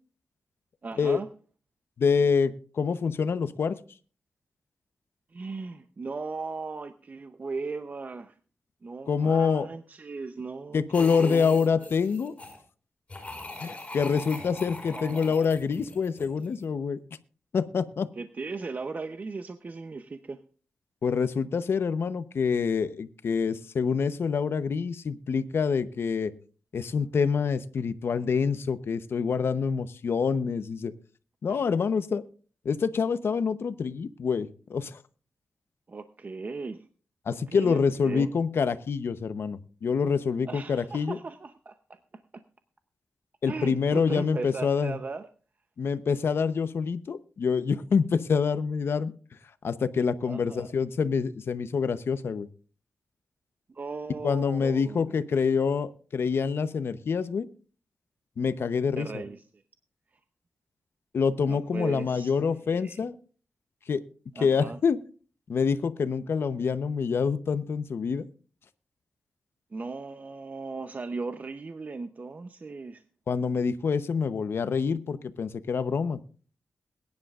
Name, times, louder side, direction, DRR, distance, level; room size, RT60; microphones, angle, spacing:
voice 1, 0.8-1.3 5.3-8.3 8.8-11.6 14.2-15.3 18.2-20.4 31.5-31.7 35.9-36.8 37.5-38.3 40.4-42.0 43.5-45.3 50.2-50.7 53.7-55.5 58.9-59.4 61.5-62.3 62.7-63.0 64.3-64.8 69.7-73.0, right 4 dB, 40° right, 9 dB, 0.7 m, -37 dB
voice 2, 2.0-3.8 9.1-9.7 10.7-12.3 13.6-17.0 17.5-18.1 21.0-26.3 26.7-30.9 31.4-32.2 32.6-35.0 37.3-41.2 43.4-45.0 45.8-49.1 49.6-52.5 54.2-57.5 58.4-59.2 61.1-63.1 63.9-64.0 64.4-65.0 65.5-68.2 73.3-76.2, left 5 dB, 70° left, 12 dB, 0.8 m, -26 dB
Guttural Monster Noises, 10.9-12.6 13.1-16.6, left 2 dB, 30° left, 5.5 m, -41 dB
21.5 x 10.5 x 2.4 m, 0.40 s
wide cardioid pair, 95°, 4 cm